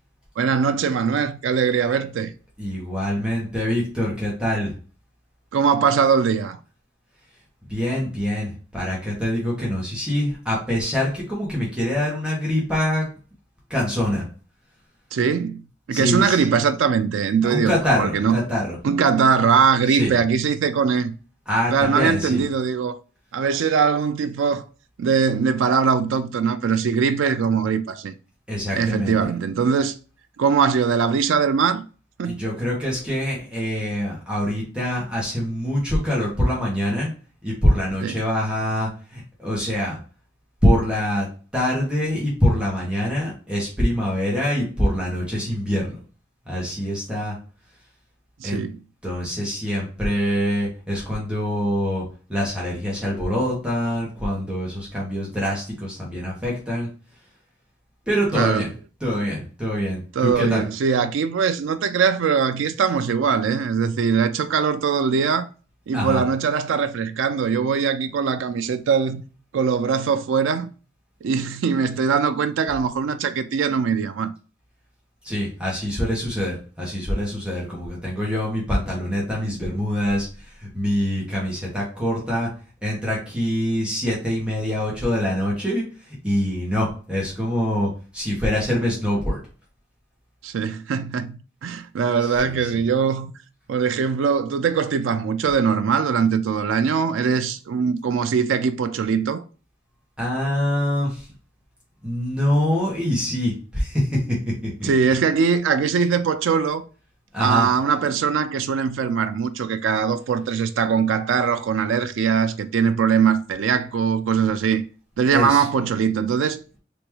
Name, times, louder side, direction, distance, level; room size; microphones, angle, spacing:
voice 1, 0.4-2.3 5.5-6.6 15.1-15.6 15.9-18.4 18.8-21.2 21.7-23.0 23.3-24.6 25.0-28.1 28.7-30.0 30.4-31.8 32.2-32.4 38.0-38.1 48.4-48.8 58.3-58.6 60.2-65.5 65.9-69.2 69.5-70.7 71.2-74.3 90.4-93.3 93.7-99.4 104.8-106.8 107.4-114.8 115.2-116.8, right 6 dB, 85° right, 0.4 m, -21 dB
voice 2, 2.6-4.7 7.7-13.1 13.7-14.2 15.9-16.4 17.4-18.8 19.9-20.2 21.5-22.4 28.5-29.2 32.2-37.1 37.4-40.0 40.6-41.3 41.5-46.0 46.5-47.3 48.4-48.6 49.0-52.0 52.3-56.9 58.1-58.7 59.0-60.6 65.9-66.2 75.2-82.5 82.8-85.8 86.2-89.4 92.2-92.7 100.2-101.3 102.0-104.4 104.8-104.9 107.3-107.7 115.3-115.6, equal, 5° right, 1.3 m, -24 dB
3.5 x 3.0 x 3.0 m
head